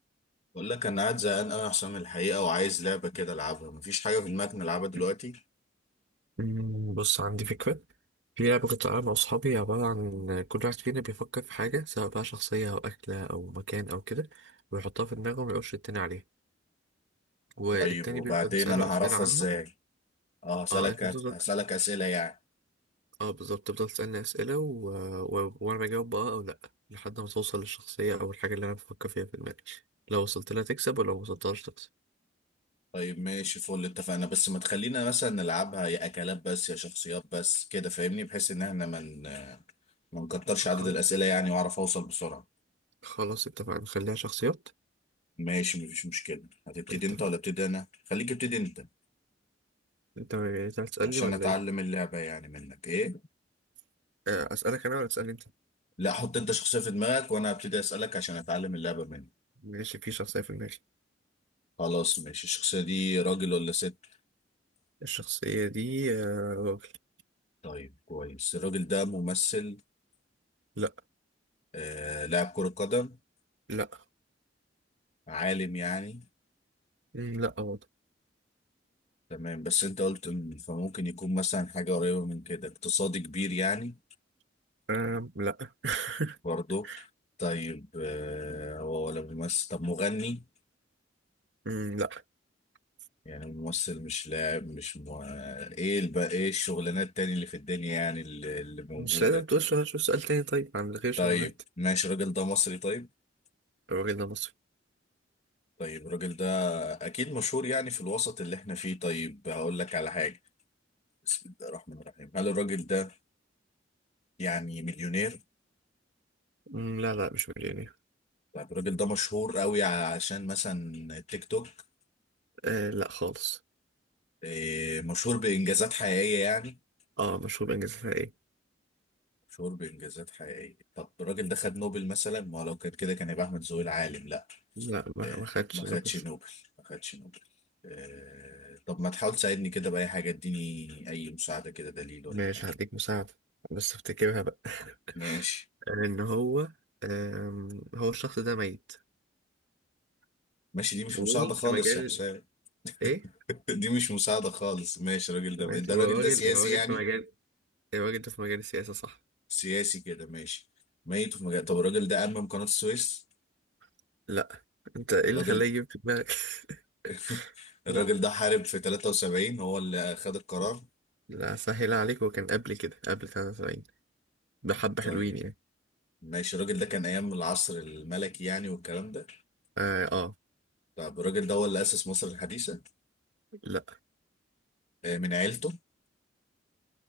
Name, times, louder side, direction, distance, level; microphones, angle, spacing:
voice 1, 0.5-5.4 17.8-19.7 20.4-22.4 32.9-39.6 40.1-42.4 45.4-48.9 51.1-53.2 56.0-59.3 61.8-63.9 67.6-69.8 71.7-73.2 75.3-76.3 79.3-84.0 86.4-87.1 87.4-90.5 93.2-99.4 101.2-101.5 101.8-103.1 105.8-110.4 111.3-113.1 114.4-115.4 118.5-121.7 124.4-126.8 129.6-134.4 135.2-135.4 135.7-137.3 137.8-142.4 145.2-145.6 150.7-152.4 152.8-153.1 153.5-157.0 159.5-160.6 161.1-163.2 165.3-165.6 167.1-170.9 175.0-175.3 176.2-179.4 181.0-182.8 185.0-185.8, left 3 dB, 40° left, 2.9 m, -31 dB
voice 2, 6.4-7.8 8.4-16.2 17.6-19.4 20.7-21.3 23.2-26.6 26.9-29.8 30.1-31.9 40.8-40.9 43.0-44.6 46.9-47.0 50.2-51.5 54.3-55.4 59.6-60.8 65.0-66.9 70.8-70.9 73.7-73.9 77.1-77.8 84.9-86.4 86.8-87.0 91.6-92.2 99.0-101.5 103.9-104.5 116.7-117.9 122.6-123.6 127.2-128.3 134.8-136.2 142.3-143.3 143.7-145.5 145.9-146.7 147.0-148.8 151.1-152.1 153.0-153.2 155.6-157.2 157.9-159.2 164.3-164.6 164.9-166.8 167.2-167.5 167.9-168.0 170.6-170.7 171.3-173.8 174.6-175.5 179.8-180.3 183.6-183.8, right 3 dB, 75° right, 3.1 m, -31 dB
head